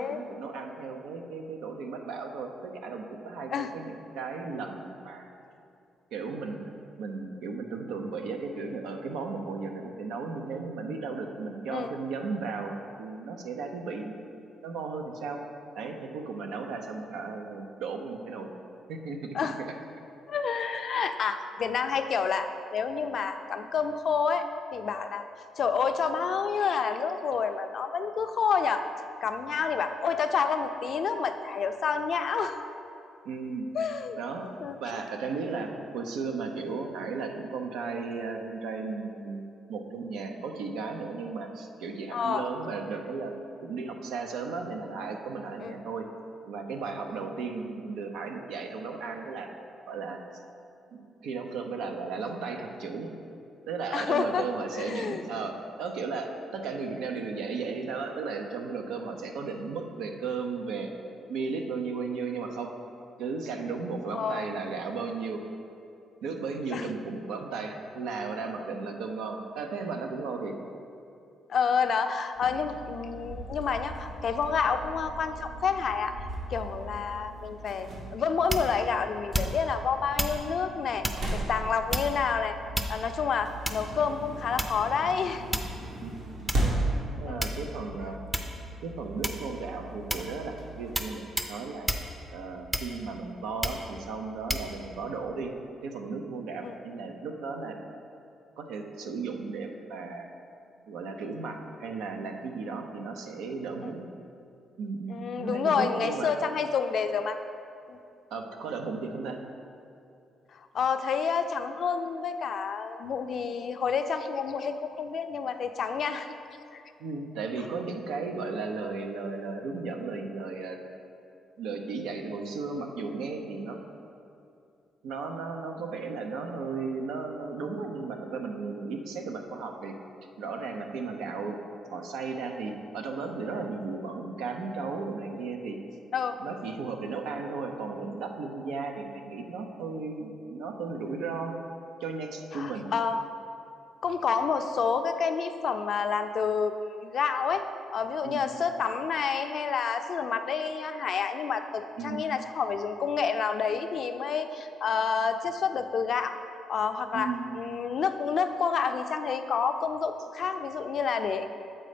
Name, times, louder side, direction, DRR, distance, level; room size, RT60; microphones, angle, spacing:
voice 1, 0.0-5.3 6.1-6.6 7.0-14.2 14.6-15.4 15.7-18.5 18.9-19.7 20.9-21.1 33.2-33.7 34.1-34.5 34.8-43.3 43.6-46.1 46.5-49.5 49.9-50.4 50.9-53.1 53.7-60.9 61.3-62.7 63.2-65.4 66.2-70.5 86.0-86.5 87.2-88.2 88.8-91.9 92.3-95.5 95.8-97.8 98.6-100.3 100.9-104.1 104.8-106.3 108.3-109.4 117.0-120.8 121.6-123.8 125.0-129.9 130.4-131.6 131.9-135.8 136.4-141.6 142.0-142.9 148.2-148.4 152.0-152.2 157.1-157.5, right 4 dB, 85° right, 4 dB, 0.6 m, -35 dB
voice 2, 20.3-25.2 25.6-28.8 29.2-32.6 33.7-34.2 34.6-34.8 42.1-42.4 45.6-45.7 53.9-54.4 54.7-55.2 64.1-64.5 66.7-66.9 71.5-76.2 76.5-81.1 81.3-82.6 82.9-85.4 87.2-87.5 96.6-96.8 103.8-103.9 105.1-107.4 107.9-108.0 110.5-116.3 116.7-116.8 133.6-133.7 136.1-136.3 142.5-143.2 144.0-146.7 147.0-147.6 147.9-156.4 156.7-157.3 157.5-161.5, left 6 dB, 60° left, 8 dB, 0.4 m, -29 dB
sound 1, 72.3-91.1, right 1 dB, 65° right, 1.4 m, -37 dB
sound 2, 78.5-78.8 79.3-79.7 80.2-80.4 81.0-81.3 81.9-82.3 82.7-83.2 83.6-84.0 84.6-84.9 85.5-85.8 86.5-86.6 87.4-87.8 88.3-88.6 89.2-89.6 90.1-90.3 90.9-91.1 91.4-91.5 91.9-92.1 92.7-93.1 93.6-93.9 94.5-94.7, equal, 10° right, 0.5 m, -30 dB
7.7 x 4.2 x 5.0 m, 2.5 s
cardioid pair, 90°, 0 cm